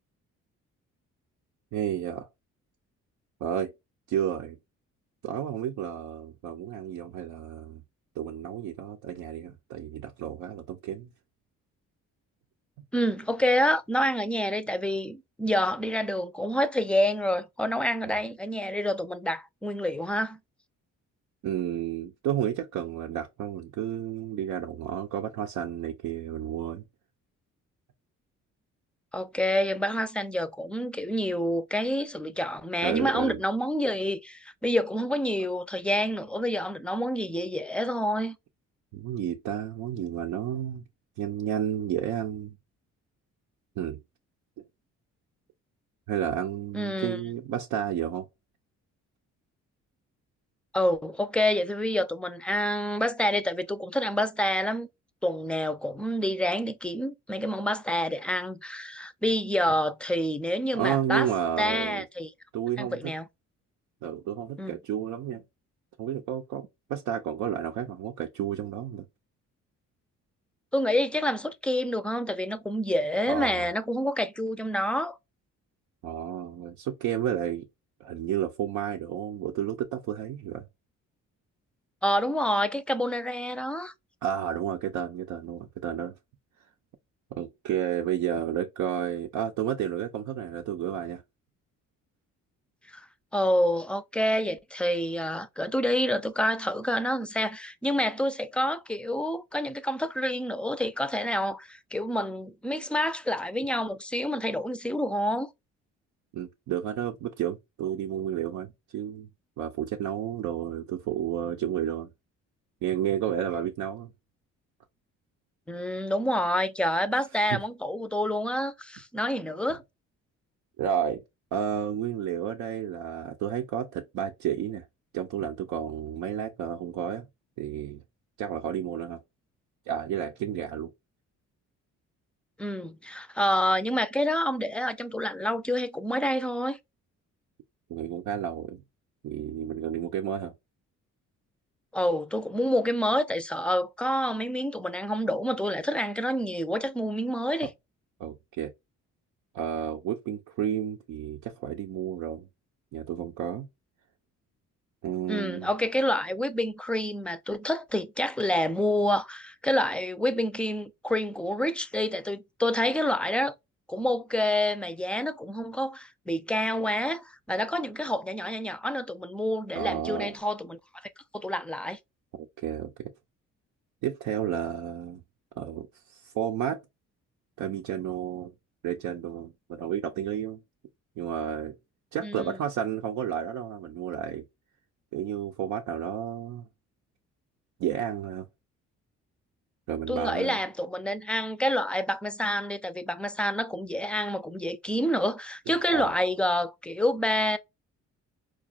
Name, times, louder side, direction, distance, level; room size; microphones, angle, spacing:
voice 1, 1.7-2.3 3.4-3.7 4.1-4.6 5.2-7.8 8.2-11.1 21.4-26.8 32.8-33.4 38.9-40.8 41.2-42.6 43.8-44.0 44.6-44.7 46.1-48.3 60.7-62.0 62.5-63.1 64.0-65.4 66.0-69.1 73.3-73.7 76.0-77.7 78.0-80.7 84.2-86.1 87.3-91.2 106.3-109.3 109.6-112.1 112.8-114.1 117.5-117.6 120.8-121.2 121.5-124.9 125.1-127.3 127.6-128.0 128.4-129.2 129.9-130.9 137.9-138.8 139.2-140.5 148.2-148.7 149.5-152.5 152.9-153.7 155.0-155.7 169.7-170.3 172.6-173.1 174.0-175.2 175.6-176.8 177.6-178.5 178.8-180.6 181.2-181.8 182.1-184.4 185.1-186.7 187.8-188.5 189.9-190.6 195.9-196.1, right 10 dB, 80° right, 0.6 m, -31 dB
voice 2, 12.9-20.4 29.1-38.4 46.7-47.2 50.7-54.9 55.2-61.3 61.6-62.3 62.8-63.3 64.6-64.8 70.7-75.2 82.0-83.9 92.9-93.1 93.3-105.5 115.7-119.8 132.6-136.8 141.9-147.7 155.3-163.5 163.9-170.8 171.3-172.0 182.2-182.6 190.1-197.6, equal, 5° left, 0.4 m, -28 dB
4.8 x 2.3 x 2.4 m
cardioid pair, 90°, 30 cm